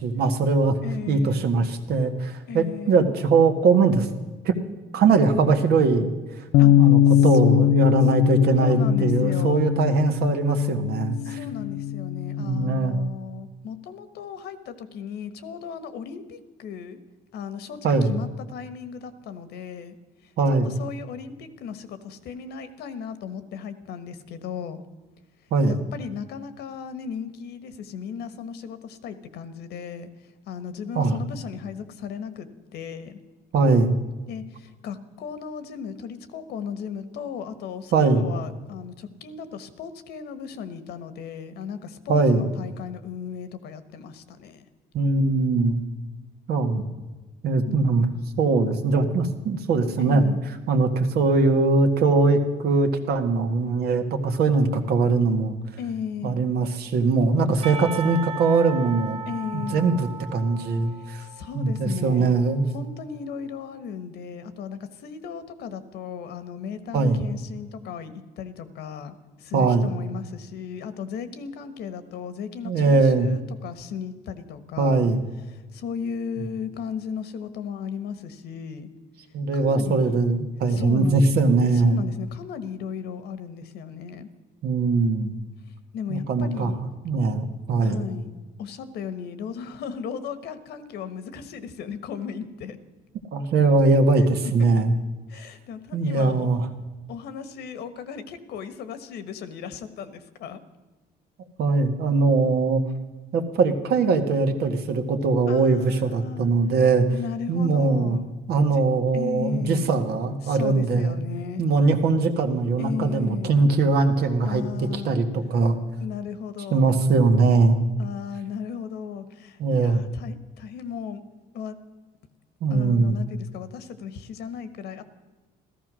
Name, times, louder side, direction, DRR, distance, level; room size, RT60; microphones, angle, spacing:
voice 1, 0.0-0.8 1.1-4.1 4.4-4.5 4.9-6.1 6.4-11.4 12.4-13.0 17.8-18.2 20.4-20.8 25.5-25.8 31.0-31.2 33.5-34.0 37.9-38.3 42.1-42.5 44.9-45.8 46.5-46.8 47.4-48.1 48.4-50.2 50.7-55.6 56.2-59.3 59.5-61.2 61.5-62.7 66.9-67.2 69.5-69.9 72.6-73.3 74.8-75.2 79.3-82.0 84.6-85.3 86.1-86.7 87.0-88.0 93.3-94.9 95.9-96.7 101.6-102.8 103.3-107.1 107.5-108.2 108.5-111.2 111.6-115.8 116.7-117.8 119.6-120.0 122.6-123.2, right 3 dB, 70° right, 6 dB, 1.7 m, -21 dB
voice 2, 0.8-1.5 2.5-3.0 6.6-6.7 7.1-7.7 8.6-9.6 11.2-17.0 17.3-20.0 20.2-20.3 20.6-24.8 25.7-30.1 30.5-33.2 34.3-44.7 47.7-47.8 50.0-50.4 55.8-56.4 59.2-59.9 61.0-62.3 62.7-75.1 75.5-78.9 79.5-80.2 80.7-84.3 85.9-86.8 87.8-88.3 88.6-92.8 94.2-94.3 94.6-94.8 95.3-96.6 97.1-100.6 105.5-106.5 107.1-108.2 108.7-108.8 109.1-109.9 110.4-111.6 112.8-113.6 114.4-115.1 116.0-117.0 118.0-121.2 121.5-121.8 122.7-125.0, left 7 dB, 75° left, 12 dB, 1.3 m, -36 dB
Bass guitar, 6.5-12.8, left 11 dB, 90° left, 0.4 m, -21 dB
Percussion, 57.6-62.5, right 5 dB, 35° right, 1.2 m, -37 dB
14.5 x 14.0 x 6.2 m, 1.2 s
cardioid pair, 110°, 17 cm